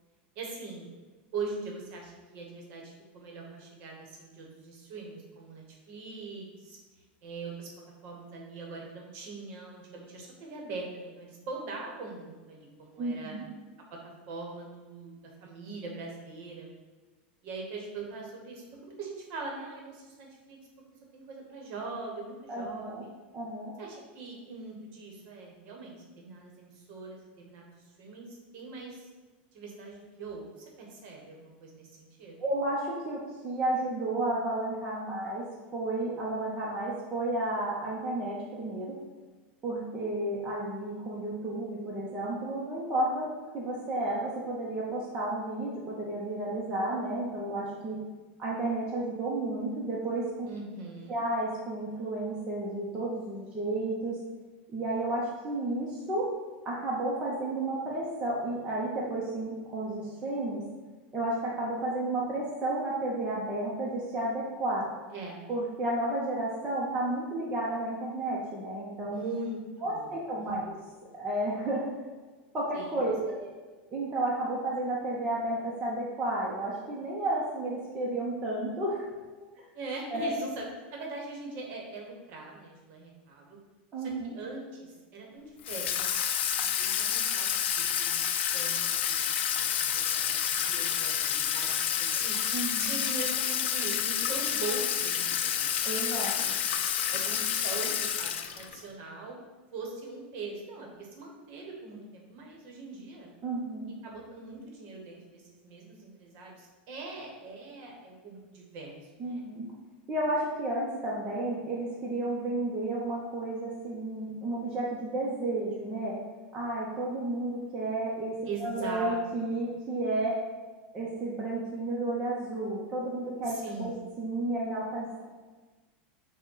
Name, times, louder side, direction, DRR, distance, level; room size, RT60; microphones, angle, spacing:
voice 1, 0.3-0.9 1.3-6.8 7.2-7.7 8.0-13.4 14.3-16.7 17.4-20.6 21.1-23.1 23.8-29.1 29.5-30.4 30.8-32.4 50.5-51.2 65.1-65.4 69.1-70.1 70.4-70.7 72.7-73.6 79.7-83.6 84.0-86.2 86.5-88.2 88.5-92.4 92.8-95.8 96.4-96.7 97.1-99.4 99.7-103.3 103.9-109.4 118.5-119.2 119.5-119.7 123.4-124.0, right 3 dB, 35° right, -1 dB, 0.8 m, -42 dB
voice 2, 13.0-13.4 22.5-23.0 23.3-23.7 32.4-35.4 35.7-38.9 39.6-43.3 43.5-48.0 48.4-50.5 51.1-54.2 54.7-56.3 56.6-60.6 61.1-64.8 65.5-69.2 69.8-70.7 71.1-71.8 72.5-73.4 73.9-79.1 80.1-80.3 83.9-84.3 92.5-93.0 95.8-96.6 103.4-103.9 109.2-109.7 110.1-116.1 116.5-120.4 120.9-123.9 124.2-125.2, right 2 dB, 15° right, -6 dB, 0.5 m, -32 dB
Water tap faucet / Sink (filling or washing), 85.6-98.8, left 9 dB, 80° left, 0.4 m, -29 dB
6.1 x 2.1 x 3.8 m, 1.3 s
supercardioid pair, 180°, 6 cm